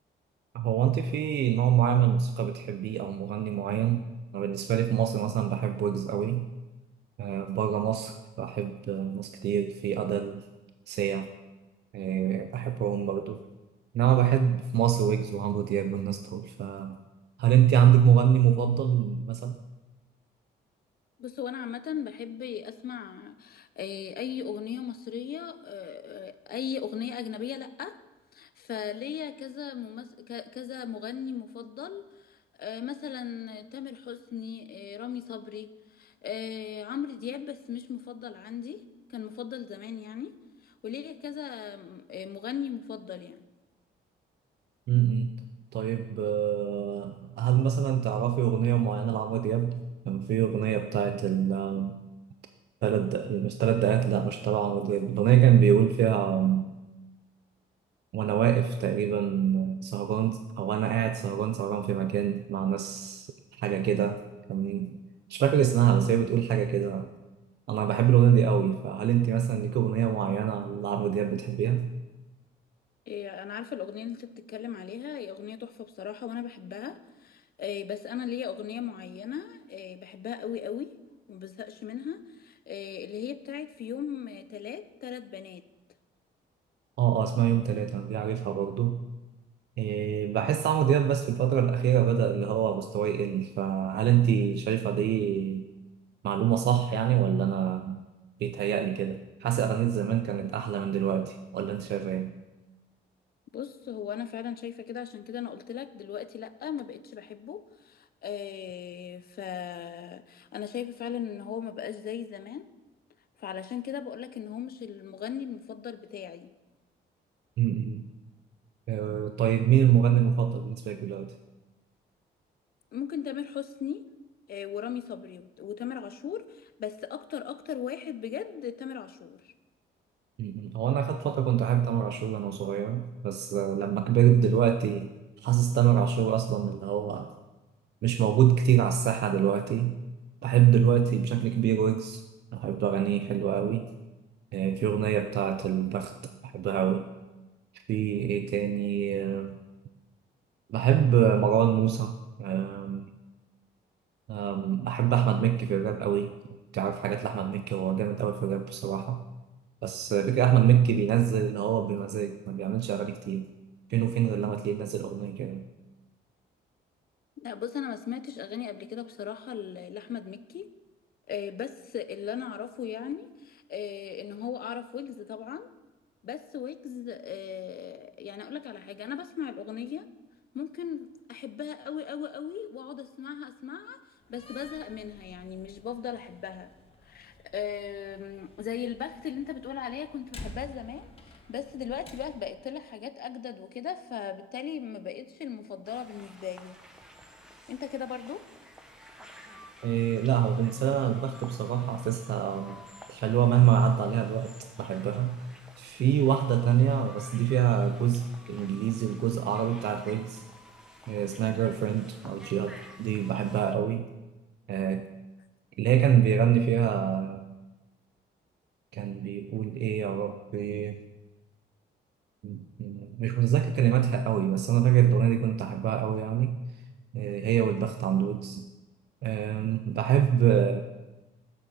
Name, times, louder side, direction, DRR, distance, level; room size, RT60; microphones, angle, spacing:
voice 1, 0.5-4.0 4.3-6.5 7.2-10.5 10.9-11.3 11.9-13.4 13.9-17.0 17.4-19.6 44.9-45.3 45.7-52.0 52.8-56.7 58.1-64.2 64.5-65.0 65.3-67.1 67.7-71.9 87.0-89.0 89.8-95.7 96.2-98.0 98.4-102.4 117.6-118.0 118.9-121.3 130.4-135.1 135.4-137.3 138.0-140.0 140.4-142.2 142.5-143.9 144.5-146.2 146.4-147.1 147.9-149.6 150.7-152.1 152.4-153.1 154.3-156.3 156.7-159.2 159.8-163.5 163.9-165.7 199.8-202.8 203.1-205.5 205.8-210.4 211.1-214.1 214.7-215.1 215.8-217.4 218.9-221.0 222.4-226.6 227.1-228.7 229.2-230.8, right 10 dB, 65° right, 9 dB, 0.5 m, -25 dB
voice 2, 21.2-28.0 28.3-38.8 39.1-40.3 40.6-43.4 73.1-80.9 81.3-85.6 103.5-112.6 113.4-116.5 122.9-124.1 124.5-129.5 167.4-170.7 171.3-175.7 176.2-180.1 180.5-184.0 184.3-186.7 187.1-196.8 197.7-198.4, left 9 dB, 55° left, 13 dB, 0.5 m, -37 dB
Slam, 184.2-192.6, left 1 dB, 30° left, 1.1 m, -50 dB
sound 1, 195.8-213.8, equal, 5° right, 1.0 m, -51 dB
7.6 x 6.8 x 5.4 m, 1.1 s
cardioid pair, 90°, 19 cm